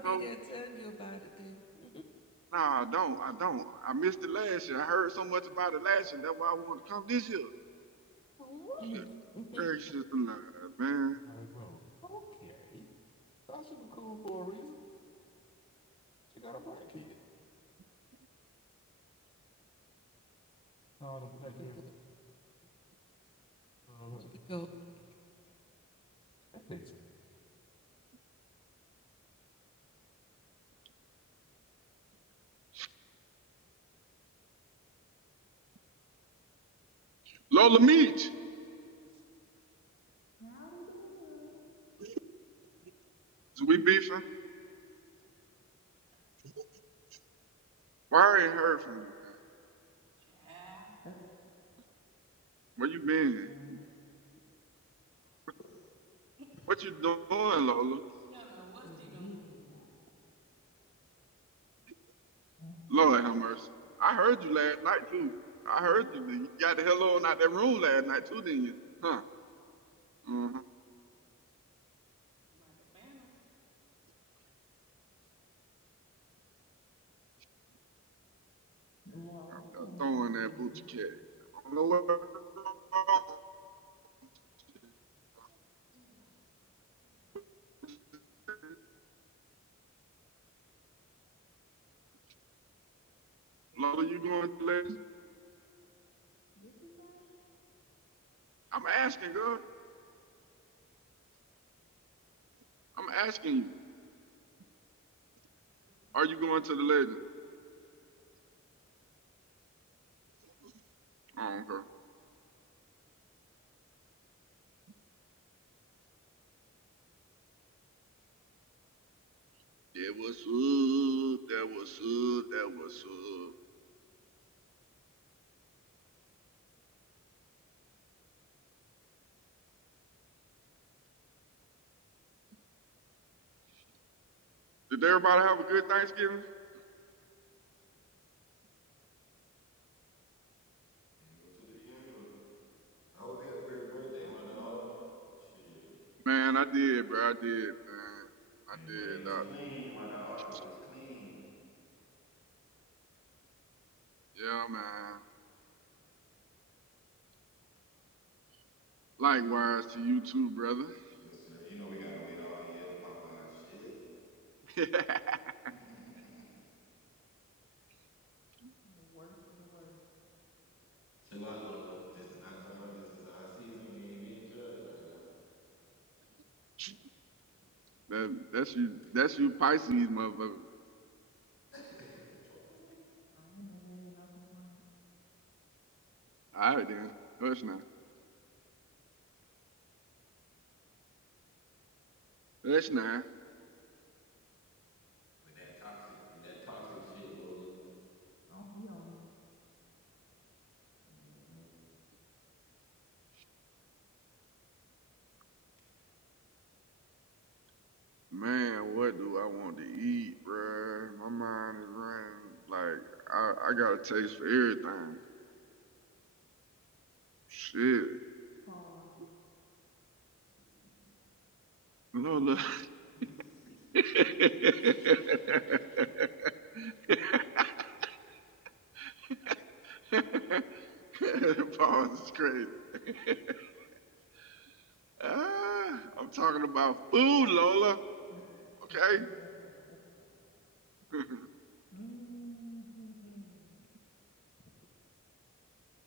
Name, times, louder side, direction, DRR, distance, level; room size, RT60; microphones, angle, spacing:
voice 1, 0.0-2.0 8.4-9.0 9.3-9.7 11.3-12.9 13.5-14.8 16.3-17.2 21.0-21.8 23.9-24.7 26.5-26.8, equal, 25° left, 6 dB, 1.6 m, -45 dB
voice 2, 2.5-7.5 8.9-9.0 9.6-11.2 32.7-32.9 37.5-38.3 42.0-42.2 43.6-44.2 48.1-49.3 52.8-53.8 57.0-58.0 62.9-63.7 64.0-65.3 65.7-68.7 69.0-69.2 70.3-70.6 79.8-81.2 81.6-82.2 82.6-83.4 87.8-88.0 88.5-88.8 93.8-95.0 98.7-99.6 103.0-103.7 106.1-107.2 111.4-111.8 119.9-123.5 134.9-136.4 146.3-148.3 148.7-149.4 154.4-155.2 159.2-161.0 164.8-165.4 176.8-176.9 178.1-180.7 186.5-187.1 187.4-187.8 192.6-193.2 208.3-215.2 217.5-218.2 222.1-222.9 223.9-228.2 229.0-229.1 229.5-229.6 229.8-230.8 231.1-232.7 233.1-233.7 235.2-238.0 238.9-239.3 241.1-241.5, right 5 dB, 70° right, 13 dB, 0.6 m, -30 dB
voice 3, 40.3-41.7 51.0-51.5 53.5-53.8 55.2-56.0 57.7-57.8 58.8-60.0 62.6-63.1 65.6-65.8 79.0-80.9 96.5-97.3 144.2-145.0 168.8-170.0 183.3-184.8 198.5-199.2 200.4-200.5 218.6-219.1 238.3-240.7 241.9-243.9, equal, 50° left, -2 dB, 2.5 m, -51 dB
voice 4, 50.2-50.9 56.4-56.5 58.1-59.5 72.5-73.3 85.5-85.6 85.9-87.3 105.8-106.3, right 2 dB, 25° right, -4 dB, 4.6 m, -55 dB
voice 5, 141.2-142.3 143.1-144.9 145.4-146.0 148.6-151.4 161.2-163.9 165.7-166.5 171.2-175.2 181.7-183.0 195.4-197.7 201.1-201.7 220.8-220.9 223.2-223.3 223.8-223.9 224.8-224.9 225.7-225.8, equal, 75° left, -3 dB, 7.8 m, -47 dB
28.5 x 12.0 x 9.6 m, 2.6 s
head